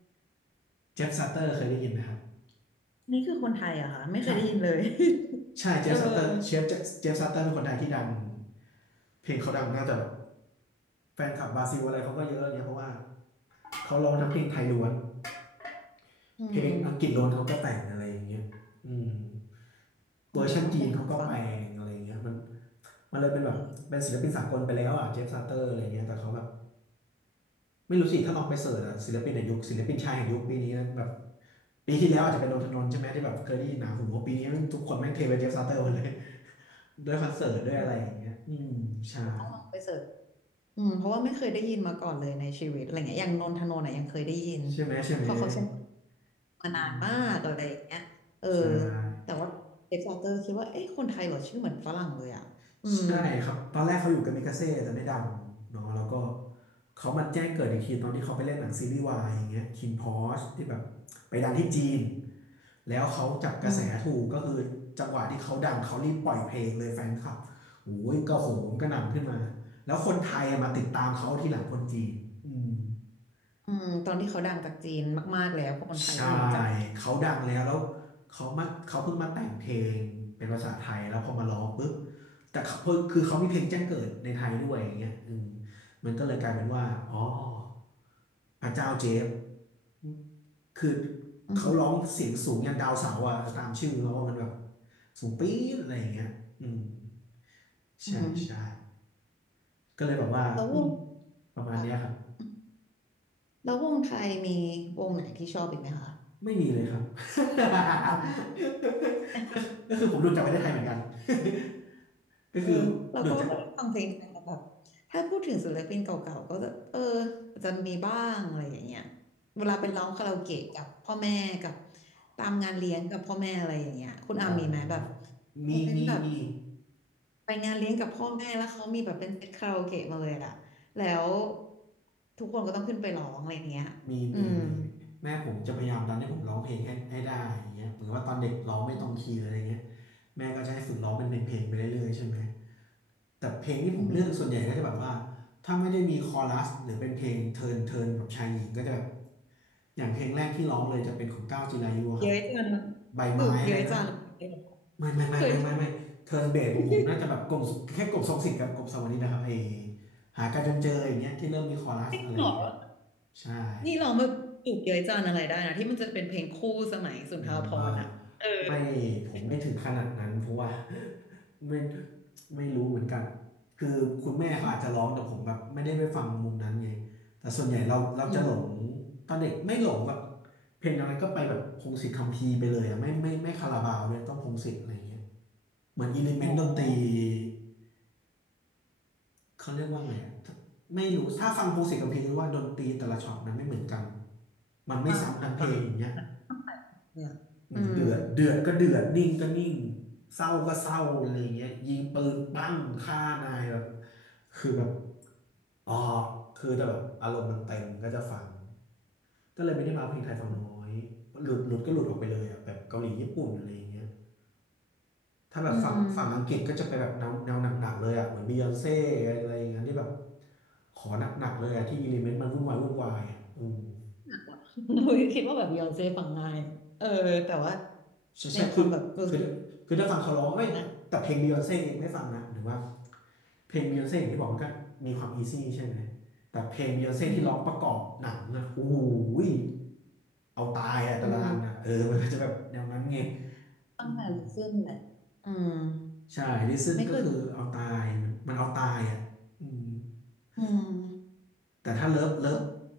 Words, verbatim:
เจฟซัตเตอร์เคยได้ยินไหมครับนี่คือคนไทยอะค่ะไม่เคยได้ยินเลยใช่เจฟซัตเตอร์เชฟเจฟซัตเตอร์เป็นคนไทยที่ดังเพลงเขาดังน่าจะแฟนคลับบราซิลอะไรเขาก็เยอะเนี่ยเพราะว่าเขาร้องทั้งเพลงไทยล้วนเพลงอังกฤษล้วนเขาก็แต่งอะไรอย่างเงี้ยอืมเวอร์ชันจีนเขาก็แปลงอะไรอย่างเงี้ยมันมันเลยเป็นแบบเป็นศิลปินสากลไปแล้วอ่ะเจฟซัตเตอร์อะไรเงี้ยแต่เขาแบบไม่รู้สิถ้าลองไปเสิร์ชอ่ะศิลปินในยุคศิลปินชายแห่งยุคปีนี้นะแบบปีที่แล้วอาจจะเป็นนนทนนท์ใช่ไหมที่แบบเคยได้ยินหนาผมว่าปีนี้ทุกคนแม่งเทไปเจฟซัตเตอร์หมดเลยด้วยคอนเสิร์ตด้วยอะไรอย่างเงี้ยอืมใช่ต้องลองไปเสิร์ชอืมเพราะว่าไม่เคยได้ยินมาก่อนเลยในชีวิตอะไรเงี้ยอย่างนนทนนท์อ่ะยังเคยได้ยินใช่ไหมใช่ไหมเพราะเขาใช้มานานมากอะไรอย่างเงี้ยเออแต่ว่าเจฟซัตเตอร์คิดว่าเอ๊ะคนไทยเหรอชื่อเหมือนฝรั่งเลยอ่ะใช่ครับตอนแรกเขาอยู่กับมิกาเซ่แต่ไม่ดังเนาะแล้วก็เขามาแจ้งเกิดอีกทีตอนที่เขาไปเล่นหนังซีรีส์วายอย่างเงี้ยคินพอชที่แบบไปดังที่จีนแล้วเขาจับกระแสถูกก็คือจังหวะที่เขาดังเขารีบปล่อยเพลงเลยแฟนคลับโอ้ยก็โหมกระหน่ำขึ้นมาแล้วคนไทยมาติดตามเขาที่หลังคนจีนอืมอืมตอนที่เขาดังจากจีนมากๆแล้วคนไทยใช่เขาดังแล้วแล้วเขามาเขาเพิ่งมาแต่งเพลงเป็นภาษาไทยแล้วพอมาร้องปุ๊บแต่คือเขามีเพลงแจ้งเกิดในไทยด้วยอย่างเงี้ยอืมมันก็เลยกลายเป็นว่าอ๋อพระเจ้าเจฟคือเขาร้องเสียงสูงอย่างดาวเสาร์อ่ะตามชื่อเขาว่ามันแบบสูงปี๊ดอะไรอย่างเงี้ยอืมใช่ใช่ก็เลยแบบว่าประมาณนี้ครับแล้ววงไทยมีวงไหนที่ชอบอีกไหมคะไม่มีเลยครับก็คือผมดูจากประเทศไทยเหมือนกันก็คือเราก็ฟังเพลงแบบถ้าพูดถึงศิลปินเก่าๆก็จะเออจะมีบ้างอะไรอย่างเงี้ยเวลาเป็นร้องคาราโอเกะกับพ่อแม่กับตามงานเลี้ยงกับพ่อแม่อะไรอย่างเงี้ยคุณอามีไหมแบบมีมีมีไปงานเลี้ยงกับพ่อแม่แล้วเขามีแบบเป็นเซตคาราโอเกะมาเลยอะแล้วทุกคนก็ต้องขึ้นไปร้องอะไรอย่างเงี้ยมีมีแม่ผมจะพยายามดันให้ผมร้องเพลงให้ให้ได้อย่างเงี้ยเหมือนว่าตอนเด็กร้องไม่ตรงคีย์อะไรเงี้ยแม่ก็จะให้ฝึกร้องเป็นเพลงๆไปเรื่อยๆใช่ไหมแต่เพลงที่ผมเลือกส่วนใหญ่ก็จะแบบว่าถ้าไม่ได้มีคอรัสหรือเป็นเพลงเทิร์นเทิร์นแบบชายหญิงก็จะแบบอย่างเพลงแรกที่ร้องเลยจะเป็นของก้าวจิรายุครับเยอะจังใบไม้เยอะจังไม่ไม่ไม่ไม่ไม่ไม่เทิร์นเบสผมน่าจะแบบกลมแค่กลมทรงสิทธิ์กับกลมสวรรค์นี่นะครับเอหากันจนเจออย่างเงี้ยที่เริ่มมีคอรัสอะไรใช่นี่เราไม่จุดเยอะจังอะไรได้นะที่มันจะเป็นเพลงคู่สมัยสุนทรภรณ์อ่ะเออไม่ผมไม่ถึงขนาดนั้นเพราะว่าไม่ไม่รู้เหมือนกันคือคุณแม่เขาอาจจะร้องแต่ผมแบบไม่ได้ไปฟังมุมนั้นไงแต่ส่วนใหญ่เราเราจะหลงตอนเด็กไม่หลงแบบเพลงนั้นก็ไปแบบพงศิษฐ์คัมภีร์ไปเลยอ่ะไม่ไม่ไม่คาราบาวเลยต้องพงศิษฐ์อะไรเงี้ยเหมือนอิเลเมนต์ดนตรีเขาเรียกว่าไงไม่รู้ถ้าฟังพงศิษฐ์คัมภีร์ว่าดนตรีแต่ละช็อตนั้นไม่เหมือนกันมันไม่ซ้ำกันเพลงอย่างเงี้ยเดือดเดือดก็เดือดนิ่งก็นิ่งเศร้าก็เศร้าอะไรเงี้ยยิงปืนปั้งฆ่านายแบบคือแบบอ๋อคือแต่แบบอารมณ์มันเต็มก็จะฟังก็เลยไม่ได้มาเพลงไทยฟังน้อยหลุดหลุดก็หลุดออกไปเลยอ่ะแบบเกาหลีญี่ปุ่นอะไรเงี้ยถ้าแบบฝั่งฝั่งอังกฤษก็จะไปแบบแนวแนวหนักๆเลยอ่ะเหมือนบียอนเซ่อะไรอย่างเงี้ยที่แบบขอหนักๆเลยอ่ะที่อิเลเมนต์มันวุ่นวายวุ่นวายอ่ะอืมคิดว่าแบบบียอนเซ่ฟังง่ายเออแต่ว่าใช่ใช่คือแบบคือคือถ้าฟังเขาร้องไม่นะแต่เพลงบียอนเซ่เองไม่ฟังนะหรือว่าเพลงบียอนเซ่อย่างที่บอกมันก็มีความอีซี่ใช่ไหมแต่เพลงบียอนเซ่ที่ร้องประกอบหนังนะโอ้โหเอาตายอ่ะแต่ละอันนะเออมันจะแบบแนวนั้นไงตั้งแต่ลิซึนแหละอืมใช่ลิซึนก็คือเอาตายมันเอาตายอ่ะอืมอืมแต่ถ้าเลิฟเลิฟ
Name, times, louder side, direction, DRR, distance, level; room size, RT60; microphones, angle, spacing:
voice 1, 1.0-2.2 4.2-4.4 5.6-8.4 9.2-10.1 11.2-13.0 13.8-15.0 16.5-18.4 18.8-19.4 20.3-22.4 23.1-23.6 23.9-26.5 27.9-31.1 31.9-39.5 44.7-45.6 46.7-47.1 48.6-49.1 52.8-56.4 57.0-60.8 61.3-62.2 62.9-69.5 69.9-73.0 75.9-77.9 78.3-87.7 88.6-89.3 90.0-90.1 90.8-91.1 91.6-94.5 95.2-96.3 96.6-97.1 98.0-98.7 100.0-100.9 101.6-102.1 106.4-111.7 112.5-112.9 113.2-113.5 124.4-125.1 125.6-126.5 134.0-134.8 135.2-139.8 140.4-142.5 143.4-145.3 145.6-149.1 150.0-152.3 153.1-154.0 155.0-155.9 156.3-159.9 160.3-162.5 163.3-163.9 167.4-168.1 168.6-172.1 172.5-173.3 173.8-177.0 177.4-180.2 180.8-185.2 186.0-187.5 189.6-190.5 190.9-194.2 194.9-196.1 197.7-200.0 200.3-204.9 205.9-208.6 209.6-211.1 211.3-214.1 215.5-220.1 221.0-224.0 228.4-228.9 229.3-229.5 229.9-232.9 233.7-236.1 236.5-239.7 240.6-243.6 244.0-244.3 246.3-249.2 249.6-250.0 251.8-252.6, left 1 dB, 75° left, 1 dB, 1.0 m, -31 dB
voice 2, 3.1-5.2 5.9-6.4 16.4-16.9 20.3-21.3 37.8-37.9 39.4-40.0 40.8-44.8 45.2-45.7 46.6-48.0 48.4-48.9 49.3-49.6 49.9-52.4 52.8-53.3 63.6-63.8 73.7-76.6 91.5-91.7 98.1-98.4 100.5-100.9 101.8-101.9 103.6-106.1 108.1-108.3 112.6-114.6 115.1-117.3 117.6-119.1 119.6-121.7 122.4-125.0 125.7-126.2 127.5-130.5 130.9-131.6 132.4-133.9 134.3-134.9 138.9-139.0 143.9-144.4 152.2-152.9 153.4-154.1 154.4-154.6 155.4-155.6 156.7-157.2 162.1-162.7 163.8-168.0 168.4-168.8 174.6-174.7 178.3-178.4 186.4-186.9 195.1-195.2 195.6-195.8 196.7-196.8 197.1-197.3 197.7-198.3 215.7-216.3 224.3-224.6 224.9-226.7 227.0-227.8 228.5-229.3 230.6-230.8 237.3-237.5 241.2-241.6 244.0-245.0 245.4-246.0 246.9-247.2 250.6-251.1 252.5-252.6, left 1 dB, 35° left, 8 dB, 0.7 m, -31 dB
sound 1, 13.5-13.9 14.3-14.4 15.2-15.8 17.5-17.6 18.5-18.6, equal, 20° left, 2.7 m, -41 dB
6.6 x 5.4 x 6.3 m, 0.79 s
head